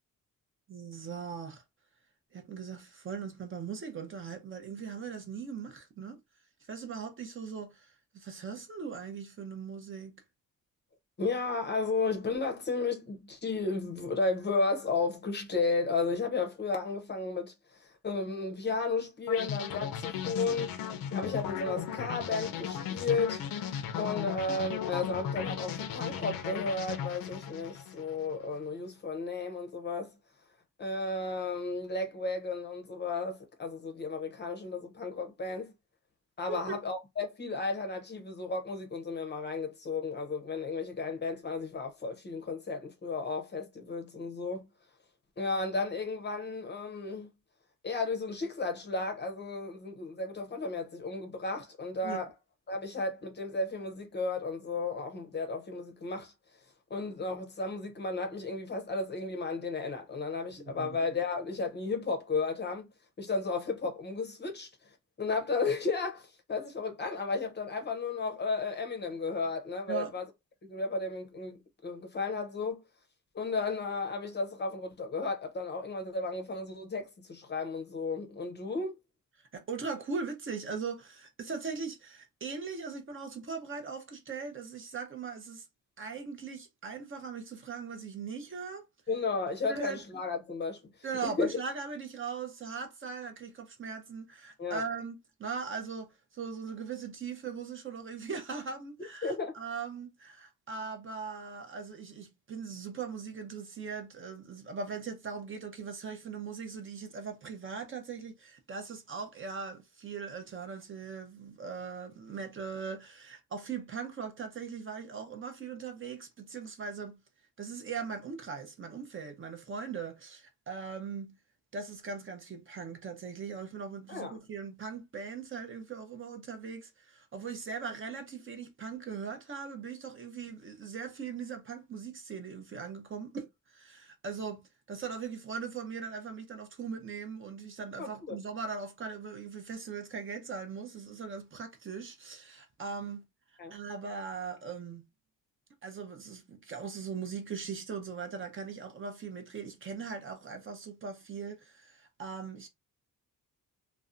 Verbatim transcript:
So, wir hatten gesagt, wir wollen uns mal bei Musik unterhalten, weil irgendwie haben wir das nie gemacht, ne? Ich weiß überhaupt nicht so, so, was hörst denn du eigentlich für eine Musik? Ja, also ich bin da ziemlich di- diverse aufgestellt. Also ich habe ja früher angefangen mit ähm, Piano spielen, dann Saxophon. Habe ich habe in so einer Ska-Band gespielt und ähm, also habe dann auch so Punkrock gehört, weiß ich nicht, so äh, No Use for a Name und sowas. Ähm, Lagwagon und sowas, also so die amerikanischen, so Punkrock-Bands. Aber habe auch sehr viel alternative so Rockmusik und so mir mal reingezogen. Also wenn irgendwelche geilen Bands waren, also ich war auf voll vielen Konzerten früher auch, Festivals und so. Ja, und dann irgendwann ähm, eher durch so einen Schicksalsschlag, also ein sehr guter Freund von mir hat sich umgebracht und Hm. da habe ich halt mit dem sehr viel Musik gehört und so. Auch, der hat auch viel Musik gemacht und auch zusammen Musik gemacht und hat mich irgendwie fast alles irgendwie mal an den erinnert. Und dann habe ich, aber weil der und ich halt nie Hip-Hop gehört haben, mich dann so auf Hip-Hop umgeswitcht und habe dann, ja, hört sich verrückt an, aber ich habe dann einfach nur noch äh, Eminem gehört, ne? Weil das Ja. war so ein Rapper, der mir irgendwie gefallen hat so. Und dann äh, habe ich das rauf und runter gehört, habe dann auch irgendwann selber angefangen, so, so Texte zu schreiben und so. Und du? Ja, ultra cool, witzig. Also ist tatsächlich ähnlich. Also ich bin auch super breit aufgestellt. Also ich sage immer, es ist eigentlich einfacher, mich zu fragen, was ich nicht höre. Genau, ich höre keinen Schlager zum Beispiel. Genau, bei Schlager bin ich raus, Hardstyle, da kriege ich Kopfschmerzen. Ja. Ähm, na, also so, so eine gewisse Tiefe muss ich schon auch irgendwie haben. Ähm, aber also ich, ich bin super Musik interessiert. äh, es- Aber wenn es jetzt darum geht, okay, was höre ich für eine Musik, so die ich jetzt einfach privat tatsächlich, das ist auch eher viel Alternative, äh, Metal, auch viel Punkrock. Tatsächlich war ich auch immer viel unterwegs, beziehungsweise das ist eher mein Umkreis, mein Umfeld, meine Freunde. Ähm, Das ist ganz, ganz viel Punk tatsächlich. Aber ich bin auch mit super Ja. vielen Punk-Bands halt irgendwie auch immer unterwegs. Obwohl ich selber relativ wenig Punk gehört habe, bin ich doch irgendwie sehr viel in dieser Punk-Musikszene irgendwie angekommen. Also, dass dann auch wirklich Freunde von mir dann einfach mich dann auf Tour mitnehmen und ich dann Oh, einfach im cool. Sommer dann auf keine irgendwie Festivals kein Geld zahlen muss. Das ist dann ganz praktisch. Ähm, Ja. aber ähm, also es ist auch so, so Musikgeschichte und so weiter, da kann ich auch immer viel mitreden. Ich kenne halt auch einfach super viel. Ähm, ich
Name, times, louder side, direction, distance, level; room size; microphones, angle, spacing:
voice 1, 0.7-1.6 2.3-6.2 6.7-10.2 36.5-36.8 52.0-52.2 60.6-60.9 69.9-70.1 79.5-85.6 86.0-88.9 89.7-90.0 91.0-117.2 117.6-121.3 121.7-134.6 134.9-143.2 143.7-145.0 145.8-152.7, right 5 dB, 40° right, 0.5 m, -40 dB
voice 2, 11.2-17.5 17.8-20.7 21.1-23.4 23.9-30.1 30.8-35.7 36.4-44.7 45.4-47.3 47.8-52.3 52.7-56.3 56.9-62.9 63.2-64.7 65.2-70.2 70.7-72.8 73.3-78.9 89.1-90.9 91.2-91.6 94.6-94.8 99.2-99.6 124.1-124.4 138.0-138.4 143.6-143.7, left 3 dB, 30° left, 0.6 m, -33 dB
sound 1, 19.3-28.3, left 9 dB, 90° left, 0.5 m, -36 dB
2.6 x 2.1 x 2.4 m
cardioid pair, 125°, 34 cm